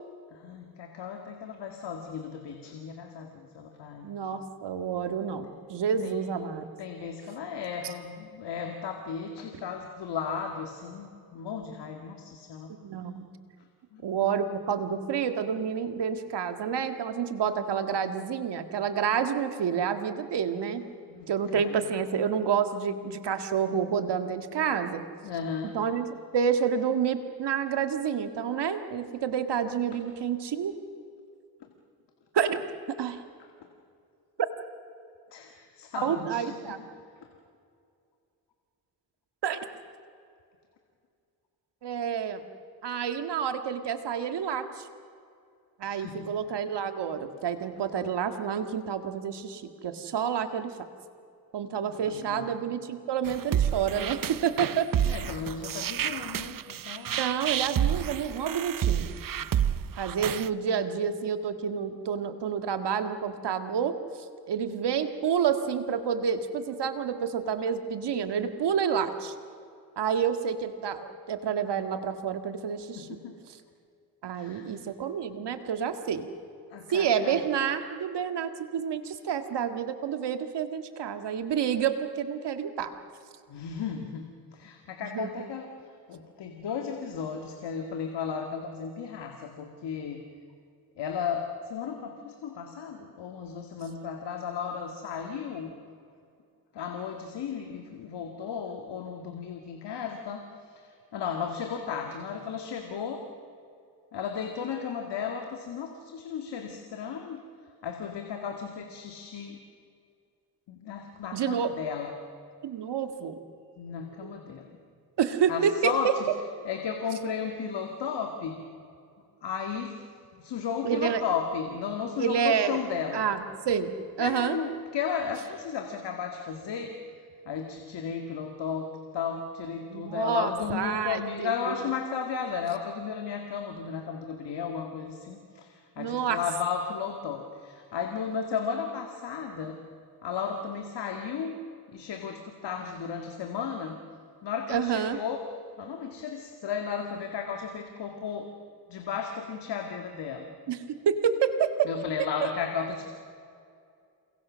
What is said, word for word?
Ai, Cacau até que ela vai sozinha no tapetinho, graças a Deus ela vai. Nossa, o óleo não. Jesus amado. Tem vezes que ela erra, erra o tapete e faz do lado, assim, um monte de raiva, nossa senhora. Não. O óleo, por causa do frio, tá dormindo dentro de casa, né? Então a gente bota aquela gradezinha, aquela grade, minha filha, é a vida dele, né? Que eu não tenho paciência, eu não gosto de, de cachorro rodando dentro de casa. Uhum. Então a gente deixa ele dormir na gradezinha. Então, né? Ele fica deitadinho ali no quentinho. Ai. Saúde. Aí tá. É, aí na hora que ele quer sair, ele late. Aí tem que colocar ele lá agora, porque aí tem que botar ele lá, lá no quintal pra fazer xixi, porque é só lá que ele faz. Como tava fechado, é bonitinho, pelo menos ele chora, né? Não, ele avisa, ele é mó bonitinho. Às vezes no dia a dia, assim, eu tô aqui no, tô no, tô no trabalho, no computador, ele vem, pula assim pra poder, tipo assim, sabe quando a pessoa tá mesmo pedindo? Ele pula e late. Aí eu sei que ele tá, é pra levar ele lá pra fora pra ele fazer xixi. Aí, isso é comigo, né? Porque eu já sei. Se é Bernardo, o Bernardo simplesmente esquece da vida quando veio ele fez dentro de casa. Aí briga porque não quer limpar. A Cacau tem dois episódios que eu falei com a Laura que ela tá fazendo pirraça, porque ela, semana, semana passada, ou umas duas semanas pra trás, a Laura saiu à noite assim, e voltou, ou não dormiu aqui em casa, então. Não, ela chegou tarde. Na hora que ela chegou, ela deitou na cama dela, ela falou assim, nossa, tô sentindo um cheiro estranho. Aí foi ver que a Cacau tinha feito xixi na, na de cama novo. dela. De novo? Na cama dela. A sorte é que eu comprei um pillow top, aí sujou o pillow top, não, não sujou Ele o colchão é... dela. Ah, sei. Uhum. Porque ela, acho que não sei se ela tinha acabado de fazer, aí tirei o pillow top e tal, tirei tudo. Nossa, ela ai, comigo. Eu acho que o Max estava viajando, ela foi dormir na minha cama, dormir na cama do Gabriel, alguma coisa assim. Aí tive que lavar o pillow top. Aí no, na semana passada, a Laura também saiu e chegou tipo tarde durante a semana. Na hora que ela uhum. chegou, ela, não, mas que cheiro estranho. Na hora que eu vi que a Cacau tinha feito cocô debaixo da penteadeira dela. Eu falei, Laura, a Cacau tá tipo...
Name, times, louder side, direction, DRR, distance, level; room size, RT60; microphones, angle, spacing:
voice 1, 0.3-4.1 6.0-6.3 6.8-12.7 13.9-14.0 21.1-21.3 21.5-21.7 25.2-25.8 31.6-31.7 35.3-36.8 45.8-46.3 51.8-52.5 55.0-57.2 59.4-59.5 73.0-73.3 74.3-74.7 76.7-77.4 83.5-85.7 86.1-90.2 91.0-95.8 96.7-103.2 104.1-107.4 107.8-109.6 110.7-112.1 113.8-114.8 115.5-116.3 116.6-118.6 119.4-120.0 120.3-123.2 124.2-126.9 127.5-139.7 140.2-141.6 141.9-144.0 144.4-145.4 145.8-148.5 148.9-150.5 151.9-153.1, left 7 dB, 90° left, 4 dB, 2.0 m, -34 dB
voice 2, 4.0-6.7 12.8-13.3 14.0-20.9 21.3-25.0 25.6-26.1 26.3-30.7 32.3-32.6 33.0-33.2 36.0-36.8 39.4-39.6 41.8-42.4 42.8-44.9 45.8-50.7 51.5-54.9 57.2-59.1 60.0-64.0 64.5-69.3 70.0-73.2 73.5-73.6 74.2-76.3 76.9-82.9 85.0-85.5 111.3-111.7 112.6-113.4 114.2-114.4 115.2-116.1 120.8-121.2 122.2-122.8 123.1-124.6 129.9-131.8 136.0-136.4 144.7-145.2 150.7-151.9 152.2-152.5, right 7 dB, 85° right, 8 dB, 1.9 m, -29 dB
sound 1, 53.2-60.5, right 9 dB, 55° right, 0.7 m, -29 dB
29.0 x 22.5 x 6.3 m, 2.4 s
cardioid pair, 70°, 40 cm